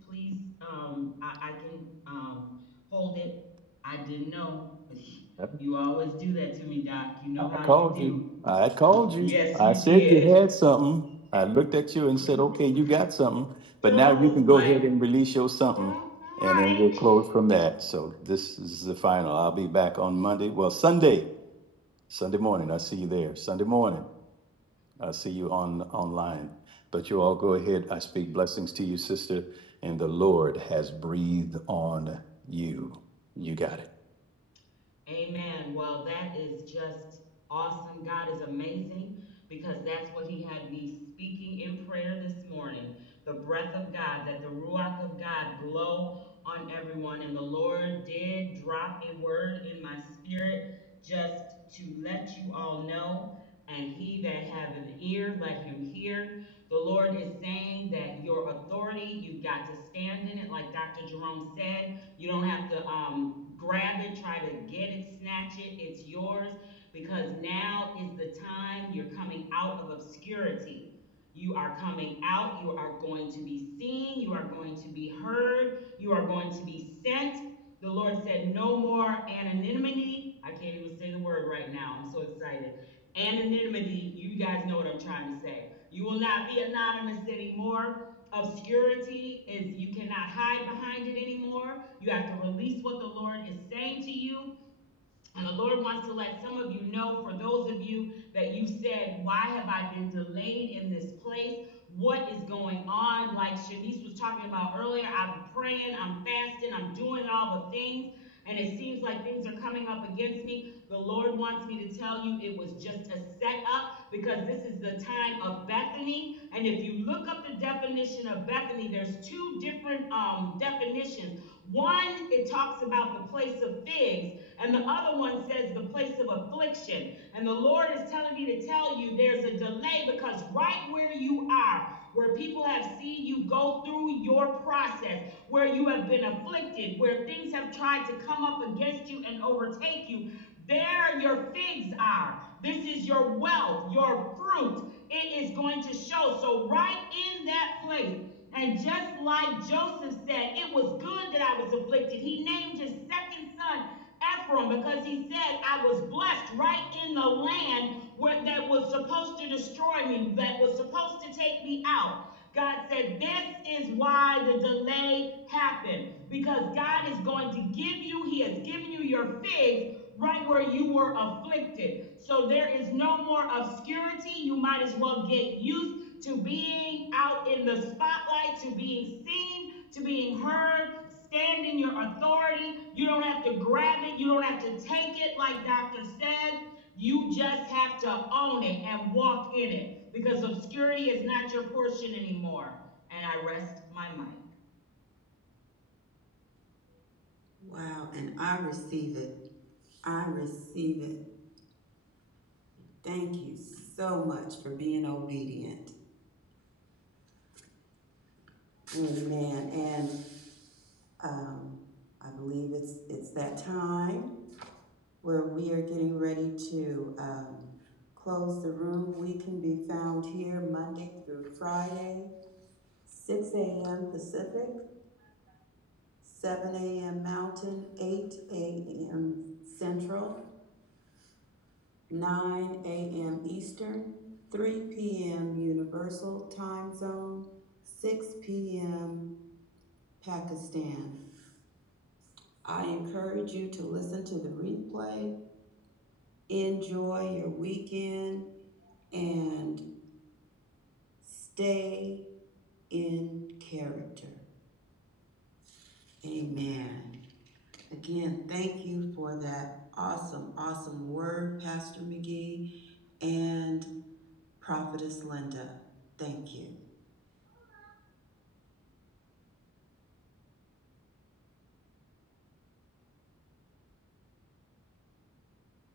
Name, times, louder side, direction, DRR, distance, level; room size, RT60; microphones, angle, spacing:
voice 1, 0.6-2.5 2.9-3.3 3.8-5.2 5.6-8.2 8.5-8.6 9.2-10.3 12.2-12.4 13.8-14.8 15.8-17.0 35.1-36.9 37.5-39.1 39.5-40.9 41.2-42.9 43.3-46.1 46.4-50.6 51.0-51.3 51.7-53.2 53.7-56.3 56.7-61.9 62.2-70.8 71.3-75.7 76.0-77.3 77.8-82.7 83.1-85.6 85.9-87.9 88.3-94.5 95.3-98.1 98.3-101.5 101.9-108.0 108.4-110.6 110.9-131.8 132.1-142.3 142.6-144.7 145.1-148.1 148.5-153.8 154.2-162.1 162.5-169.8 170.1-171.9 172.2-180.9 181.3-186.6 186.9-189.8 190.1-192.8 193.1-193.6 193.9-194.4, left 3 dB, 85° left, 4 dB, 3.8 m, -30 dB
voice 2, 7.4-9.3 9.6-11.1 11.3-13.5 13.8-15.9 16.4-21.3 22.1-24.1 25.0-26.5 26.9-29.4 29.8-32.2 32.5-33.0 33.4-33.9, right 3 dB, 25° right, 12 dB, 0.4 m, -24 dB
voice 3, 197.6-199.3 200.0-201.1 202.8-205.7 208.9-210.6 211.2-211.8 212.2-212.8 213.1-214.7 215.2-217.6 218.2-222.3 223.3-224.7 226.4-229.4 229.8-230.3 232.1-234.1 234.5-237.4 238.0-238.2 238.4-239.2 240.2-241.2 242.6-245.3 246.5-248.4 248.8-249.8 251.6-252.2 252.9-254.4 255.8-255.9 256.2-257.1 257.9-259.7 260.0-262.9 263.2-263.9 264.6-265.8 266.2-266.7 267.7-267.9, right 1 dB, 70° right, 3 dB, 3.3 m, -34 dB
11.5 x 7.9 x 8.8 m, 0.95 s
head